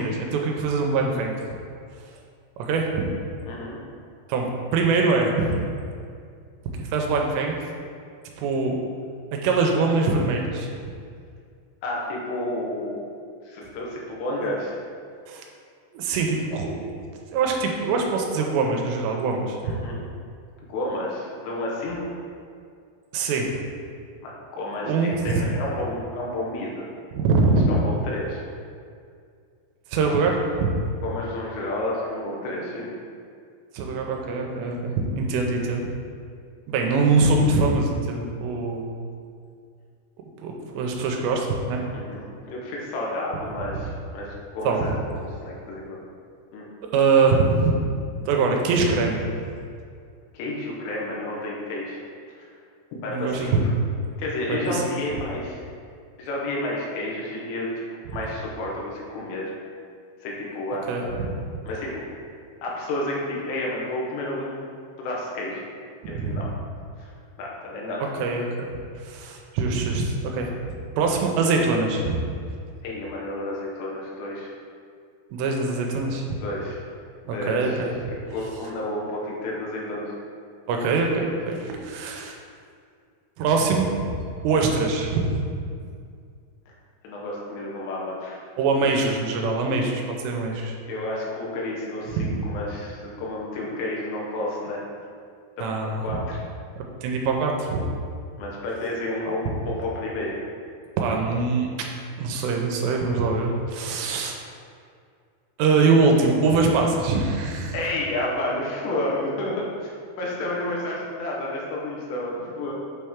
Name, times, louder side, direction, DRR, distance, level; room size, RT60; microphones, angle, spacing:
voice 1, 0.0-1.3 2.6-3.1 4.3-5.6 6.8-7.7 8.4-8.8 9.4-10.7 15.3-15.4 15.9-16.8 17.3-19.7 23.1-23.5 24.8-25.4 27.1-27.7 29.9-30.8 33.7-35.9 36.7-38.8 40.4-41.8 44.6-44.9 46.9-47.8 48.2-49.4 53.1-53.8 54.5-54.8 60.9-61.4 66.1-66.4 68.2-68.7 69.0-70.6 71.0-72.2 75.3-76.3 77.3-77.9 80.7-82.4 83.4-84.2 84.4-85.6 88.6-90.8 92.1-92.4 95.6-96.2 97.0-97.9 101.0-101.9 102.2-104.4 105.6-107.8, right 3 dB, 85° right, 1 dB, 2.9 m, -23 dB
voice 2, 3.5-3.8 11.8-13.0 13.4-14.8 19.6-20.0 20.7-22.1 24.2-26.8 27.7-28.4 31.0-32.9 41.9-46.0 46.5-46.6 50.3-52.0 52.4-52.5 53.0-53.6 54.2-55.6 56.2-59.5 60.2-61.2 61.6-62.0 62.6-64.6 65.0-65.7 66.1-66.5 67.0-67.1 67.4-68.1 72.8-74.5 76.4-76.8 77.2-77.6 78.0-80.1 84.5-84.8 87.0-88.4 88.8-88.9 90.9-94.8 95.8-96.4 98.4-100.4 107.7-112.7, left 1 dB, 80° left, -4 dB, 3.3 m, -31 dB
8.3 x 4.3 x 3.6 m, 2.3 s
omnidirectional pair, 5.0 m